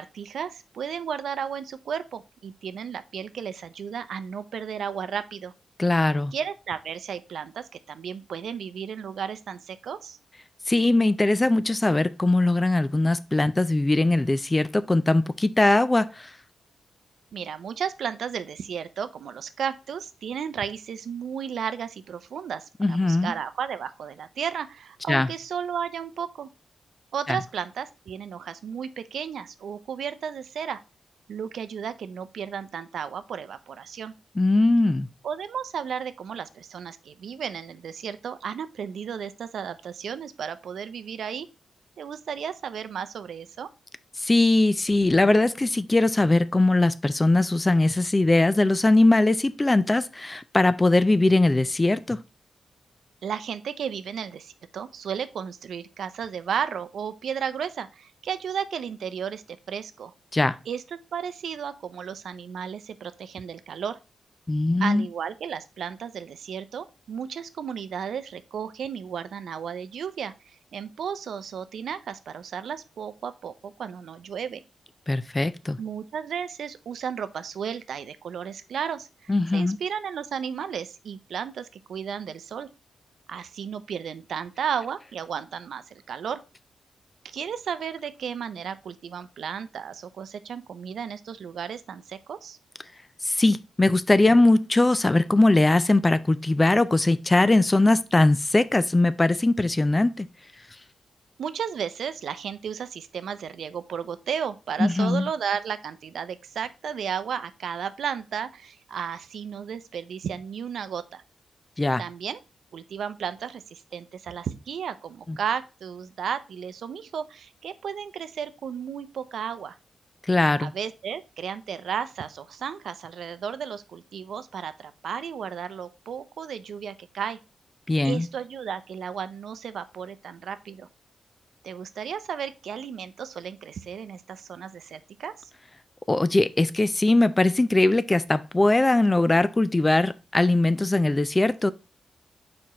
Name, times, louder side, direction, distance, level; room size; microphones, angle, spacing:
voice 1, 0.0-5.5 6.3-10.2 17.3-26.5 27.1-30.8 31.3-34.1 35.2-41.5 42.0-43.7 53.2-60.1 60.7-60.8 61.1-64.0 64.8-70.3 70.7-74.6 75.8-82.7 83.3-86.4 87.2-92.6 101.4-111.2 112.0-112.4 112.7-119.8 120.6-127.4 128.0-130.9 131.6-135.5, right 7 dB, 75° right, 0.5 m, -34 dB
voice 2, 5.8-6.3 10.7-16.3 22.8-23.3 25.1-25.3 27.3-27.4 34.4-35.1 44.2-52.2 60.3-60.6 64.5-65.1 75.1-75.8 79.3-79.8 93.2-100.3 104.8-105.3 111.8-112.0 115.3-115.4 120.2-120.7 127.9-128.3 136.1-141.7, left 2 dB, 15° left, 0.3 m, -21 dB
4.7 x 4.3 x 5.0 m
wide cardioid pair, 155°, 0 cm